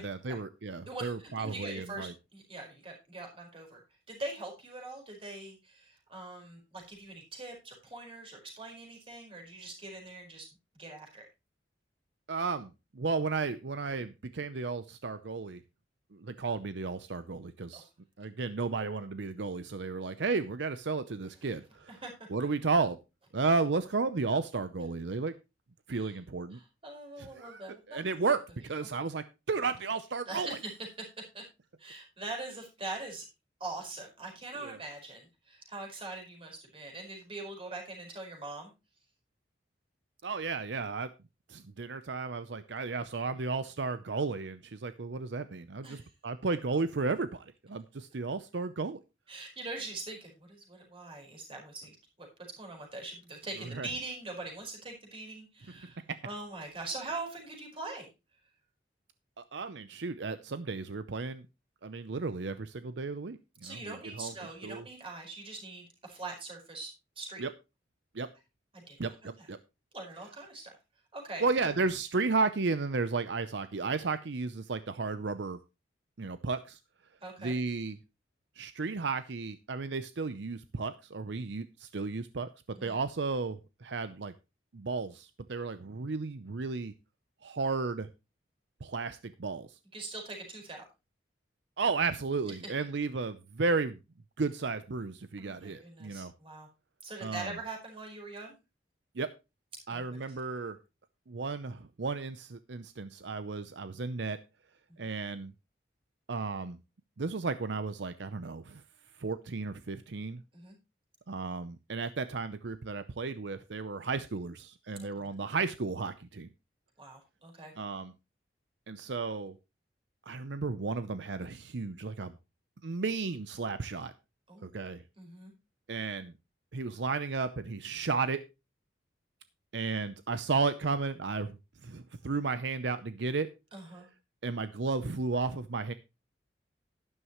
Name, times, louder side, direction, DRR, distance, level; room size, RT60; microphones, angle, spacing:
voice 1, 0.0-2.1 12.3-15.6 16.1-17.9 18.2-21.9 22.3-23.0 23.3-25.3 25.9-26.6 27.2-27.6 27.9-30.6 34.6-34.8 40.2-41.1 41.5-49.0 53.7-53.9 59.4-61.4 61.8-64.3 64.6-64.8 67.4-67.5 68.1-68.3 69.0-69.6 71.4-75.6 76.2-76.8 77.4-78.0 78.6-84.3 84.7-86.9 87.4-88.1 88.8-89.7 91.8-94.0 94.4-96.3 97.2-97.5 99.2-99.3 99.9-100.8 101.3-104.4 105.0-105.5 106.3-106.8 107.2-108.8 109.2-110.4 111.3-116.5 117.8-118.1 118.9-119.5 120.3-122.3 122.8-124.1 124.6-125.0 125.9-126.3 126.7-128.4 129.7-131.6 131.8-133.5 134.4-135.9, right 4 dB, 70° right, 12 dB, 0.6 m, -33 dB
voice 2, 0.9-3.8 4.1-10.5 10.7-11.3 17.7-17.9 21.9-22.1 25.9-26.2 26.5-28.1 30.3-30.7 31.0-31.1 31.3-31.4 31.8-33.2 33.6-38.7 45.8-46.1 49.3-58.1 63.6-67.5 68.7-69.5 69.9-70.7 71.1-71.7 77.2-77.5 82.7-83.0 89.9-90.8 95.4-96.7 97.0-98.5 99.9-100.3 104.9-105.0 110.5-110.7 115.0-115.3 117.0-117.7 124.5-124.7 125.2-125.5 133.7-134.1, right 2 dB, 30° right, 1 dB, 4.7 m, -43 dB
12.0 x 11.0 x 3.0 m, 0.26 s
head